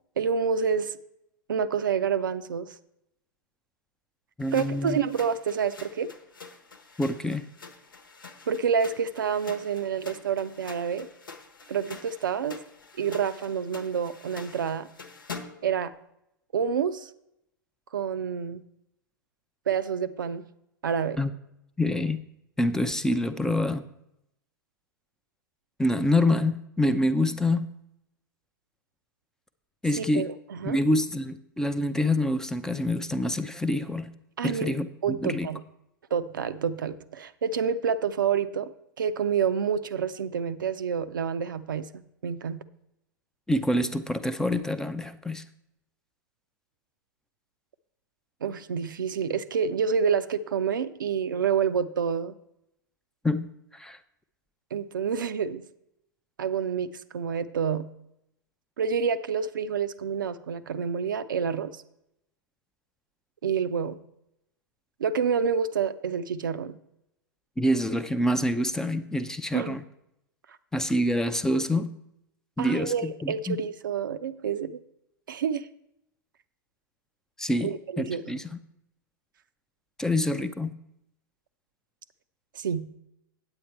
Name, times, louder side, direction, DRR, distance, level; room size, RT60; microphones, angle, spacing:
voice 1, 0.2-0.9 1.5-2.7 4.5-6.1 8.5-11.1 11.7-12.6 13.0-14.9 15.6-15.9 16.5-17.1 17.9-18.6 19.7-20.4 20.8-21.2 30.0-30.8 34.4-34.7 35.0-35.6 36.1-38.7 39.0-41.9 42.2-42.6 48.4-52.3 54.7-55.6 56.4-56.9 57.1-57.9 58.8-61.8 63.4-64.0 65.0-66.8 69.5-69.8 72.6-74.8 75.3-75.7 77.6-78.4 82.6-82.9, right 7 dB, 70° right, 11 dB, 0.5 m, -28 dB
sound 1, 4.4-15.7, left 4 dB, 80° left, 1.1 m, -46 dB
voice 2, 4.4-5.0 7.0-7.4 21.2-21.3 21.8-22.2 22.6-23.8 25.8-27.7 29.8-30.3 30.6-34.1 34.4-35.5 43.5-45.4 53.2-53.5 53.7-54.0 67.6-69.8 70.7-71.9 72.6-73.6 77.4-78.6 80.0-80.7, left 1 dB, 5° left, 10 dB, 0.4 m, -26 dB
8.8 x 8.4 x 4.4 m, 0.80 s
figure-of-eight pair, 95°, 11 cm